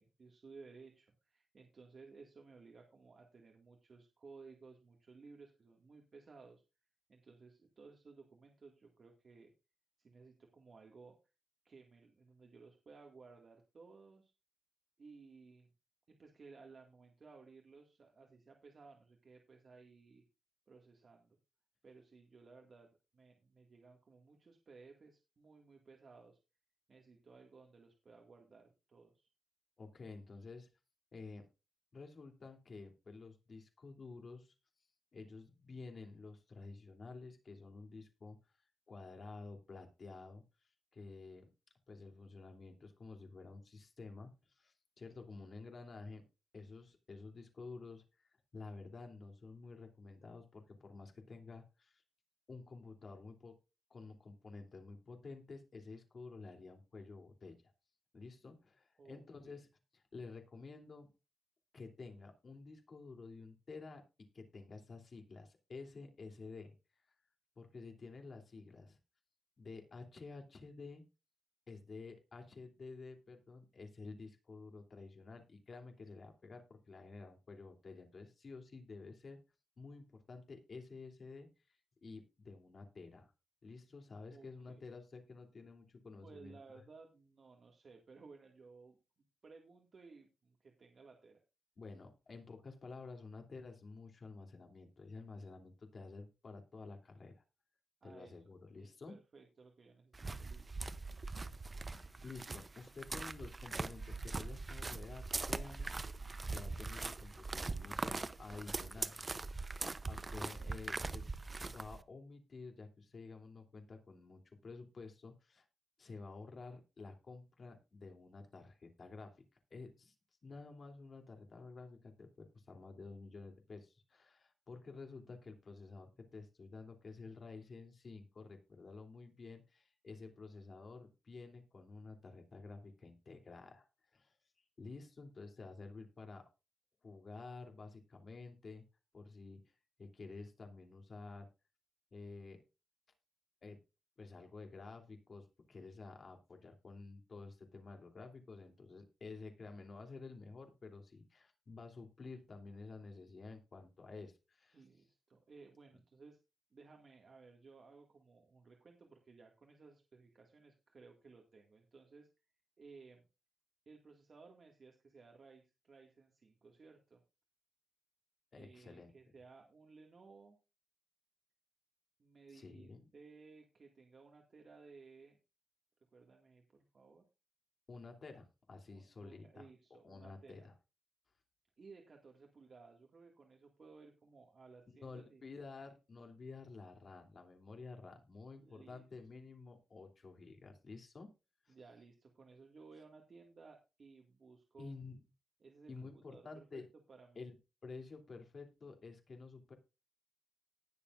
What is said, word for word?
yo estudio derecho. Entonces, esto me obliga como a tener muchos códigos, muchos libros que son muy pesados. Entonces, todos estos documentos yo creo que sí necesito como algo que me, en donde yo los pueda guardar todos y, y pues que al, al momento de abrirlos, a- así sea pesado, no se quede pues ahí procesando. Pero sí, yo la verdad me, me llegan como muchos P D Efes muy, muy pesados. Necesito algo donde los pueda guardar todos. Ok, entonces eh, resulta que pues, los discos duros, ellos vienen los tradicionales, que son un disco cuadrado, plateado, que pues el funcionamiento es como si fuera un sistema, ¿cierto? Como un engranaje. Esos, esos discos duros, la verdad, no son muy recomendados porque por más que tenga un computador muy po- con componentes muy potentes, ese disco duro le haría un cuello de botella. ¿Listo? Ok, Entonces, les recomiendo que tenga un disco duro de un tera y que tenga estas siglas S S D, porque si tiene las siglas de H H D, es de H D D, perdón, es el disco duro tradicional y créame que se le va a pegar porque le va a generar un cuello de botella. Entonces, sí o sí debe ser muy importante S S D y de una tera. ¿Listo? ¿Sabes qué es ok. una tera? Usted que no tiene mucho Pues la conocimiento. verdad, no, no sé, pero bueno, yo pregunto y que tenga la tera. Bueno, en pocas palabras, una tera es mucho almacenamiento. Ese almacenamiento te hace para toda la carrera. Te lo Ah, eso aseguro. es ¿Listo? perfecto lo que yo necesito, listo. Listo. Usted tiene los componentes que yo les acabo de dar. Créanme que va a tener un comportamiento adicional. Aunque eh, pues, va a omitir, ya que usted, digamos, no cuenta con mucho presupuesto, se va a ahorrar la compra de una tarjeta gráfica. Es nada más una tarjeta gráfica te puede costar más de dos millones de pesos, porque resulta que el procesador que te estoy dando, que es el Ryzen cinco, recuérdalo muy bien, ese procesador viene con una tarjeta gráfica integrada. Listo, entonces te va a servir para jugar básicamente, por si eh, quieres también usar eh, eh, pues algo de gráficos, quieres a- a apoyar con todo este tema de los gráficos, entonces ese, créame, no va a ser el mejor, pero sí va a suplir también esa necesidad en cuanto a eso. Listo. Eh, bueno, entonces déjame, a ver, yo hago como un recuento porque ya con esas especificaciones creo que lo tengo. Entonces, eh, el procesador me decías que sea Ryzen Ryzen cinco, ¿cierto? Eh, que Excelente. sea un Lenovo. Me Sí, dijiste que tenga una tera de, recuérdame ahí, por favor. una tera, así Un- una, solita, listo, una una tera. tera. Y de catorce pulgadas. Yo creo que con eso puedo ir como a las No tiendas y ya. olvidar, no olvidar la RAM, la memoria RAM, muy importante, Listo. mínimo ocho gigas, ¿listo? Ya, listo. Con eso yo voy a una tienda y busco. Y, Ese es el y muy computador importante, perfecto para mí. el precio perfecto es que no supere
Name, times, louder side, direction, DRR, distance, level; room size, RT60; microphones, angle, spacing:
voice 1, 0.0-6.6 7.1-9.5 10.0-11.2 11.6-14.3 15.0-15.7 16.1-20.2 20.7-21.4 21.8-26.4 26.9-29.3 59.0-59.6 84.3-84.8 86.2-91.4 98.0-98.5 98.8-100.9 154.7-156.4 156.7-162.3 162.8-163.2 163.9-167.2 168.5-170.6 172.2-175.4 176.1-177.2 178.9-180.7 181.8-185.4 188.6-189.0 191.7-195.0 195.6-196.8 197.1-197.4, right 4 dB, 50° right, 2 dB, 1.9 m, -59 dB
voice 2, 29.8-30.7 31.1-31.5 31.9-34.5 35.1-38.4 38.9-40.4 40.9-41.5 41.9-46.2 46.5-48.0 48.5-52.0 52.5-53.5 53.9-57.6 58.1-59.7 59.9-61.1 61.7-64.0 64.3-66.7 67.6-69.0 69.6-71.0 71.7-79.4 79.8-81.5 82.0-83.3 83.6-86.6 91.8-97.4 98.0-99.1 101.8-106.0 106.5-109.2 110.0-111.3 111.7-115.6 116.0-119.4 119.7-120.1 120.4-133.9 134.1-134.3 134.8-136.4 137.0-138.8 139.1-139.7 140.0-141.5 142.1-142.6 143.6-143.8 144.2-154.8 168.5-169.1 172.5-173.1 177.9-180.7 185.0-191.3 191.7-191.8 194.8-195.2 195.9-196.9 197.3-197.6 197.8-199.7, left 3 dB, 50° left, 4 dB, 2.9 m, -51 dB
sound 1, 100.1-112.0, right 3 dB, 30° right, 0.6 m, -42 dB
19.0 x 7.0 x 2.5 m, 0.28 s
wide cardioid pair, 135°, 0 cm